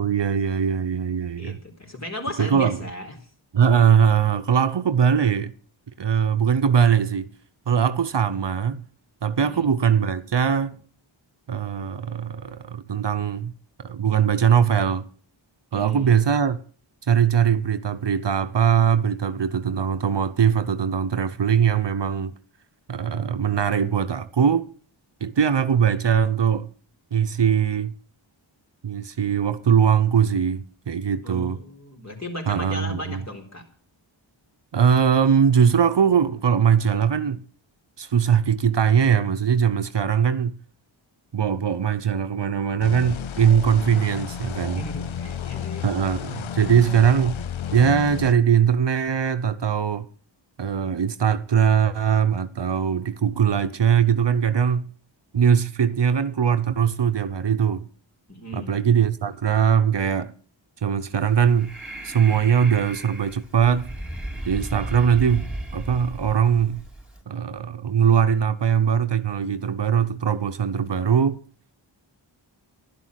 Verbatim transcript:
Oh iya iya iya iya iya. Iya. Gitu kan. Supaya nggak Tapi bosan kalau biasa. eh, kalau aku kebalik, eh, bukan kebalik sih. Kalau aku sama, tapi aku Mm-mm. bukan baca eh, tentang eh, bukan baca novel. Kalau aku Mm-mm. biasa cari-cari berita-berita apa, berita-berita tentang otomotif atau tentang traveling yang memang eh, menarik buat aku, itu yang aku baca untuk ngisi ngisi waktu luangku sih, kayak gitu. Oh, berarti baca Ah, majalah banyak dong, Kak. em, justru aku kalau majalah kan susah di kitanya ya, maksudnya zaman sekarang kan bawa-bawa majalah kemana-mana kan inconvenience ya kan. Iya sih. Heeh. Jadi sekarang ya cari di internet atau eh, Instagram atau di Google aja gitu kan kadang news feed-nya kan keluar terus tuh tiap hari tuh. Mm-mm. Apalagi di Instagram kayak zaman sekarang kan semuanya udah serba cepat. Di Instagram nanti apa orang eh, ngeluarin apa yang baru, teknologi terbaru atau terobosan terbaru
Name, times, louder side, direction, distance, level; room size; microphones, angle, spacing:
voice 1, 0.0-1.6 2.4-2.8 3.5-5.5 6.0-7.3 7.7-8.8 9.2-10.8 11.5-13.5 13.8-15.1 15.7-16.6 17.1-22.3 22.9-24.7 25.2-26.7 27.1-27.9 28.8-31.6 32.5-33.3 34.7-37.4 38.0-40.5 41.3-44.9 45.8-47.4 47.7-50.1 50.6-54.9 55.3-57.9 58.5-60.3 60.8-61.7 62.0-63.9 64.4-65.5 65.7-66.8 67.3-71.4, right 7 dB, 60° right, 0.8 m, -21 dB
voice 2, 1.8-3.1 9.4-9.7 15.7-16.2 31.2-33.6 44.7-45.9 58.3-58.8, left 1 dB, 35° left, 3.9 m, -35 dB
sound 1, 42.8-48.3, left 8 dB, 75° left, 0.7 m, -32 dB
Breathing, 61.2-67.2, right 1 dB, ahead, 3.8 m, -35 dB
12.0 x 11.5 x 6.4 m
wide cardioid pair, 85°, 47 cm